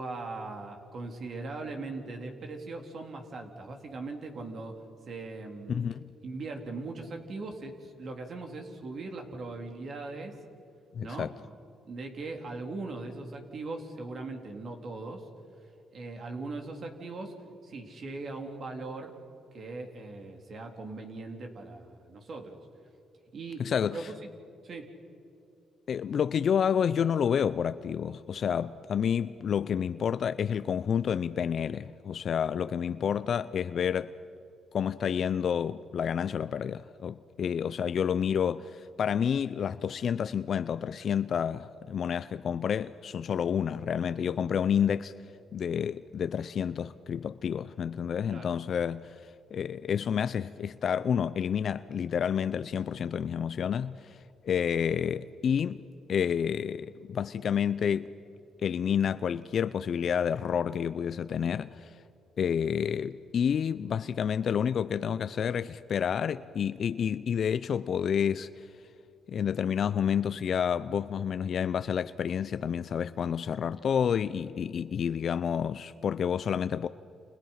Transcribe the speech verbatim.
considerablemente de precio son más altas. Básicamente cuando se uh-huh. invierten muchos activos, se, lo que hacemos es subir las probabilidades, ¿no? de que algunos de esos activos, seguramente no todos, eh, algunos de esos activos sí llegue a un valor que eh, sea conveniente para nosotros. Y Exacto. Sí. sí. Eh, lo que yo hago es yo no lo veo por activos. O sea, a mí lo que me importa es el conjunto de mi P N L. O sea, lo que me importa es ver cómo está yendo la ganancia o la pérdida. O, eh, o sea, yo lo miro. Para mí, las doscientas cincuenta o trescientas monedas que compré son solo una, realmente. Yo compré un índice de, de trescientos criptoactivos, ¿me entendés? Entonces, eh, eso me hace estar, uno, elimina literalmente el cien por ciento de mis emociones. Eh, y eh, básicamente elimina cualquier posibilidad de error que yo pudiese tener, eh, y básicamente lo único que tengo que hacer es esperar y, y, y de hecho podés en determinados momentos, si ya vos más o menos ya en base a la experiencia también sabes cuándo cerrar todo y, y, y, y digamos, porque vos solamente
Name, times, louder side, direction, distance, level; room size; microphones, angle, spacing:
voice 1, 0.0-4.8 5.1-5.8 6.2-10.4 11.0-11.3 11.9-15.3 15.9-17.3 17.6-19.1 19.5-22.6 23.3-24.3 24.6-24.9 48.3-48.5, right 3 dB, 55° right, 3.6 m, -40 dB
voice 2, 5.7-6.1 10.9-11.3 23.6-24.1 25.9-34.1 34.7-45.1 45.5-49.2 49.5-58.1 58.6-62.0 62.4-68.7 69.3-76.9, left 8 dB, 55° left, 0.5 m, -29 dB
29.5 x 28.0 x 5.8 m
cardioid pair, 90°, 0 cm